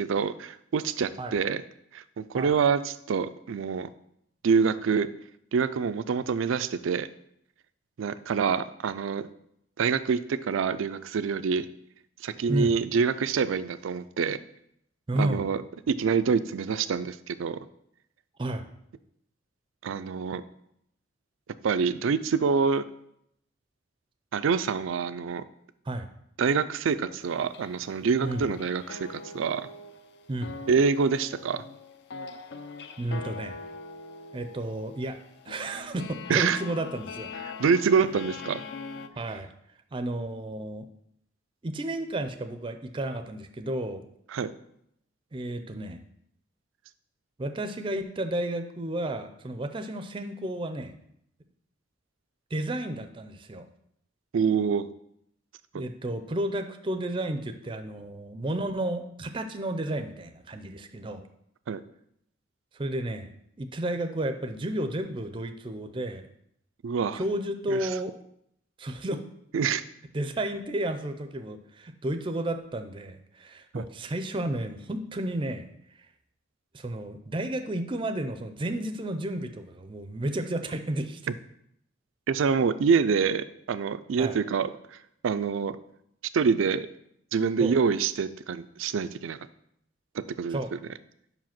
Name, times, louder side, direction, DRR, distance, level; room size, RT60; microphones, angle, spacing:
voice 1, 0.0-1.6 1.9-3.9 4.4-5.1 5.5-7.1 8.0-9.3 9.8-11.7 12.2-14.4 15.2-15.6 15.9-17.6 19.8-20.4 21.6-22.8 24.3-25.4 26.4-29.7 30.7-31.6 36.3-36.6 37.6-38.6 44.3-44.5 54.3-54.9 55.7-55.8 61.7-61.8 66.8-67.2 67.7-67.9 69.5-69.8 73.7-73.9 82.3-84.7 85.2-85.8 86.3-86.9 87.3-89.4 90.1-90.8, right 5 dB, 90° right, 13 dB, 0.4 m, -26 dB
voice 2, 15.1-15.5 18.4-18.7 25.9-26.1 28.2-28.4 30.3-30.6 33.0-33.6 34.3-35.2 35.5-37.3 39.2-39.5 39.9-40.9 41.6-44.0 45.3-46.0 47.4-50.9 52.5-53.7 55.7-61.3 62.7-66.3 67.1-68.1 68.8-69.2 70.1-75.7 76.0-76.1 76.7-81.2 84.2-84.4 87.6-87.8 90.5-90.7, right 1 dB, 25° right, 8 dB, 0.4 m, -32 dB
sound 1, 27.2-27.9 28.2-39.1, left 4 dB, 55° left, 0.4 m, -42 dB
5.4 x 4.9 x 5.9 m, 0.74 s
head